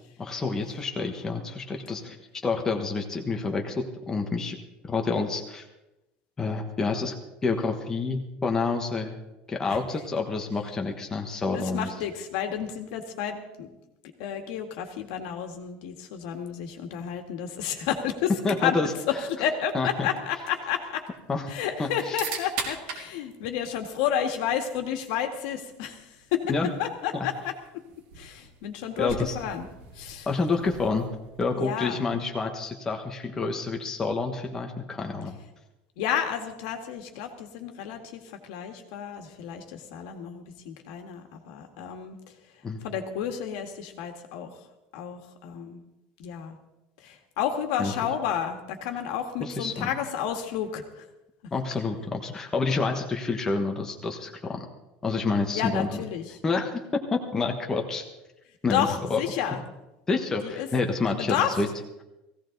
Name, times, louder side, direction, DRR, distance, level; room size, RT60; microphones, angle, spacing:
voice 1, 0.2-2.2 2.4-4.6 4.8-5.6 6.4-7.1 7.4-9.1 9.5-11.9 18.3-18.9 19.7-20.1 21.3-22.2 26.5-26.7 29.0-29.4 30.3-31.1 31.4-35.4 42.6-42.9 47.8-47.9 49.4-49.9 51.5-54.6 55.0-56.0 56.4-58.0 58.6-59.2 60.1-61.7, left 4 dB, 15° left, 2 dB, 1.2 m, -28 dB
voice 2, 11.5-13.7 14.2-18.8 19.3-21.0 21.5-26.5 26.8-27.5 28.2-29.7 29.9-30.3 31.5-32.0 36.0-42.2 42.8-44.5 44.9-45.8 46.2-46.6 47.0-51.0 55.5-56.4 58.7-59.6 60.4-60.7 61.3-61.6, left 9 dB, 70° left, 5 dB, 2.0 m, -31 dB
sound 1, 19.8-31.7, right 5 dB, 85° right, 3.0 m, -42 dB
17.5 x 16.0 x 4.0 m, 0.96 s
cardioid pair, 175°, 4 cm